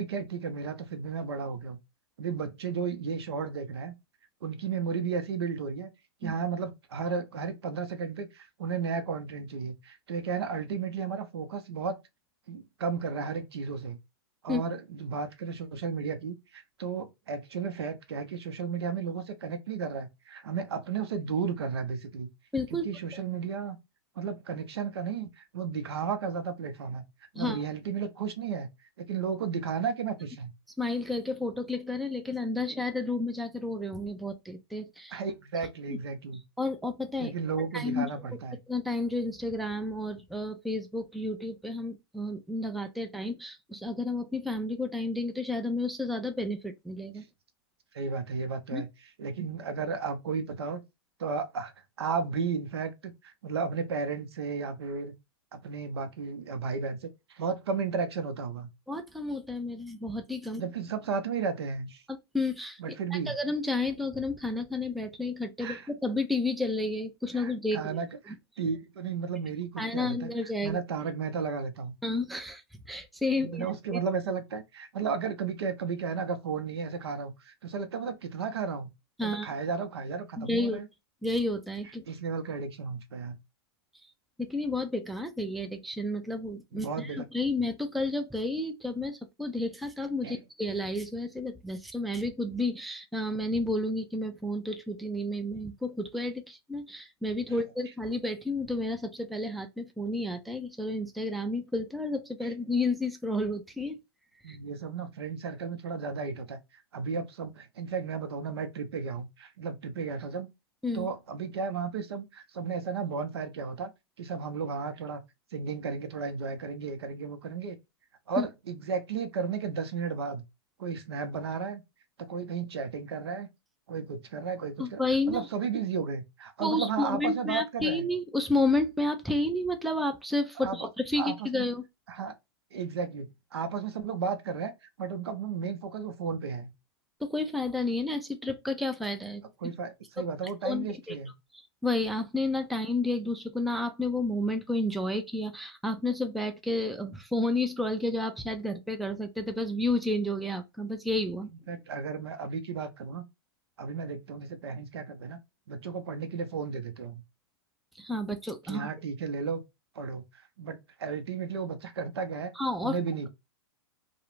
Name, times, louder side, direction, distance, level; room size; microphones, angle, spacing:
voice 1, 0.0-1.8 2.2-3.9 4.4-5.9 6.2-12.0 12.5-14.0 14.4-22.3 22.7-23.8 24.2-27.0 27.3-28.7 29.0-30.5 35.1-36.4 37.2-38.6 47.9-48.9 49.2-50.8 51.2-51.7 52.0-55.1 55.5-58.7 60.6-62.0 62.8-63.4 65.6-65.9 67.3-70.3 70.6-71.9 73.4-78.9 79.2-80.9 82.1-83.4 86.7-87.3 90.2-90.4 97.5-97.6 102.4-102.5 104.4-106.6 106.9-110.5 110.9-113.9 114.2-115.2 115.5-117.8 118.3-120.4 120.8-121.8 122.2-123.5 123.9-125.0 125.3-128.1 130.6-130.9 131.2-131.7 132.1-132.3 132.7-134.7 135.0-136.7 139.6-141.3 151.7-153.3 153.8-155.4 155.7-157.2 158.6-159.6 160.0-162.5 162.8-163.3, right 5 dB, 75° right, 0.6 m, -34 dB
voice 2, 22.5-22.9 27.4-27.6 30.8-35.2 36.6-37.3 37.7-38.1 38.7-47.2 48.7-48.8 58.9-60.6 62.3-62.8 63.1-68.0 69.8-70.8 72.0-72.6 72.9-74.0 79.2-79.5 80.4-80.8 81.2-82.0 84.4-103.9 104.5-104.6 110.8-111.1 118.4-118.5 124.8-125.5 126.6-131.8 137.2-139.4 140.6-141.2 141.8-151.5 158.0-158.9 162.6-162.9, left 2 dB, ahead, 0.3 m, -31 dB
2.3 x 2.0 x 2.9 m
hypercardioid pair, 120°, 13 cm